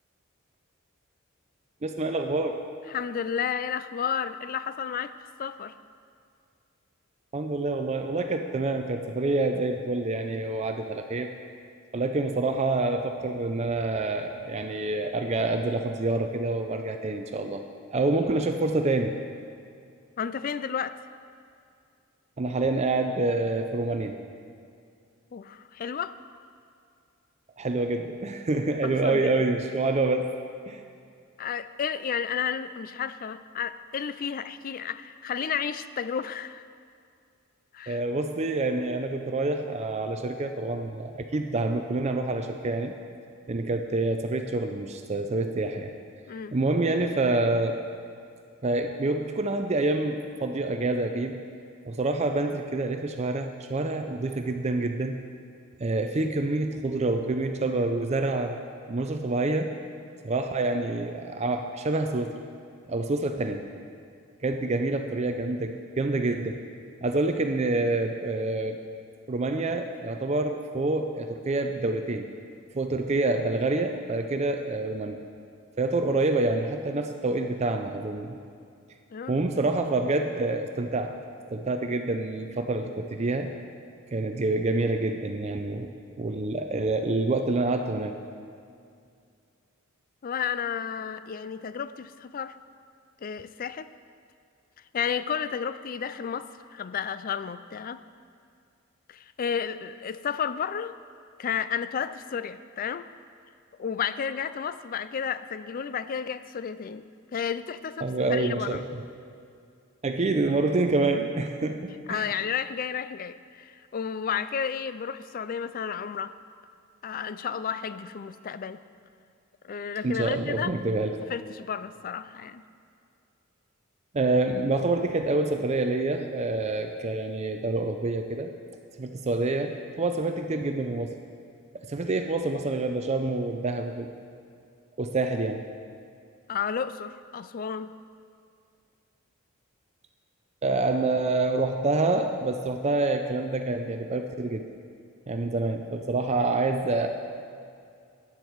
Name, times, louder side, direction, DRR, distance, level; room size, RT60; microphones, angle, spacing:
voice 1, 1.8-2.6 7.3-11.3 11.9-17.6 17.9-19.1 22.4-24.1 27.6-30.3 30.7-30.8 37.9-42.9 43.5-45.9 46.5-47.8 48.6-51.4 51.9-55.2 55.8-58.6 58.9-59.7 60.2-62.4 62.9-63.6 64.4-66.6 67.0-68.8 69.3-72.3 72.8-75.2 75.8-78.4 79.3-81.1 81.5-83.5 84.1-85.9 86.2-88.2 108.0-108.8 110.0-112.2 120.0-121.2 124.1-128.5 129.0-131.1 131.9-134.1 135.0-135.6 140.6-144.6 145.3-147.1, right 2 dB, 30° right, 6 dB, 0.5 m, -27 dB
voice 2, 2.9-5.8 20.2-21.0 25.3-26.2 28.8-29.5 31.4-36.7 37.7-38.0 46.3-46.6 79.1-79.4 90.2-92.6 93.2-93.9 94.9-98.0 99.1-100.9 101.4-103.1 103.8-107.0 107.3-108.8 112.1-116.3 117.0-118.8 119.6-120.7 121.3-122.6 136.5-137.9, left 7 dB, 40° left, 14 dB, 0.4 m, -32 dB
13.5 x 9.6 x 4.6 m, 2.3 s
head